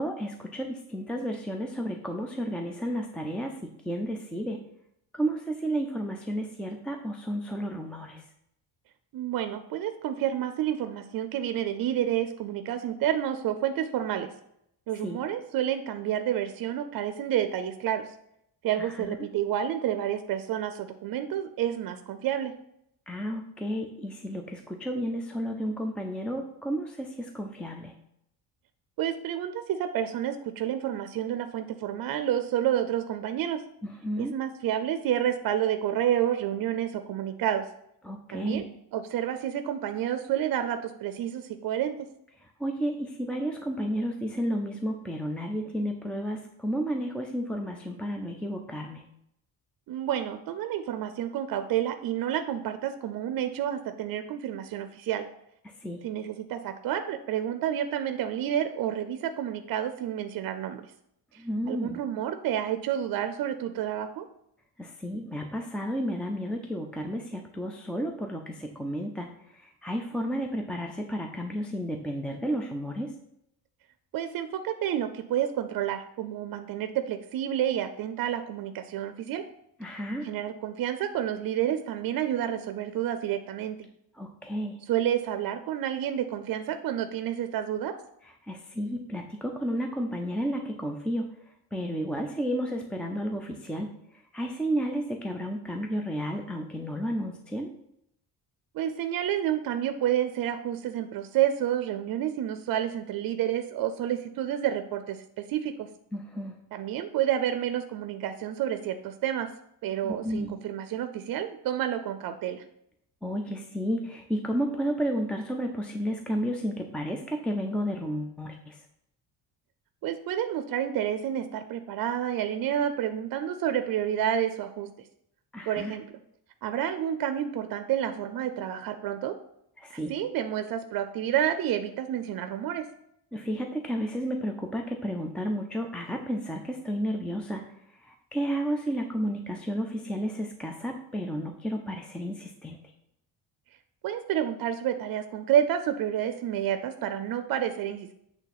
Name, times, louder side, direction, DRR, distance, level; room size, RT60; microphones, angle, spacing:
voice 1, 0.0-4.6 5.1-8.2 15.0-15.2 18.8-19.2 23.1-28.0 33.8-34.3 38.0-38.6 42.6-49.0 55.8-56.1 61.4-62.0 64.8-73.1 79.8-80.3 84.2-84.8 88.5-91.3 91.7-93.9 94.3-97.7 106.1-106.6 110.0-110.5 113.2-118.8 125.5-126.0 129.8-130.1 133.3-137.6 138.0-142.8, equal, 5° left, 3 dB, 0.4 m, -32 dB
voice 2, 9.1-14.3 14.9-18.1 18.6-22.5 29.0-33.6 34.2-37.6 38.3-38.6 38.9-42.1 49.9-55.2 56.0-60.9 61.7-64.3 74.1-79.4 80.2-83.8 84.9-87.9 98.7-105.9 106.7-109.5 109.8-112.6 120.0-124.9 125.7-126.0 126.6-129.3 129.9-132.8 144.0-148.1, right 10 dB, 60° right, 9 dB, 0.6 m, -29 dB
8.3 x 3.5 x 5.7 m, 0.76 s
cardioid pair, 175°, 38 cm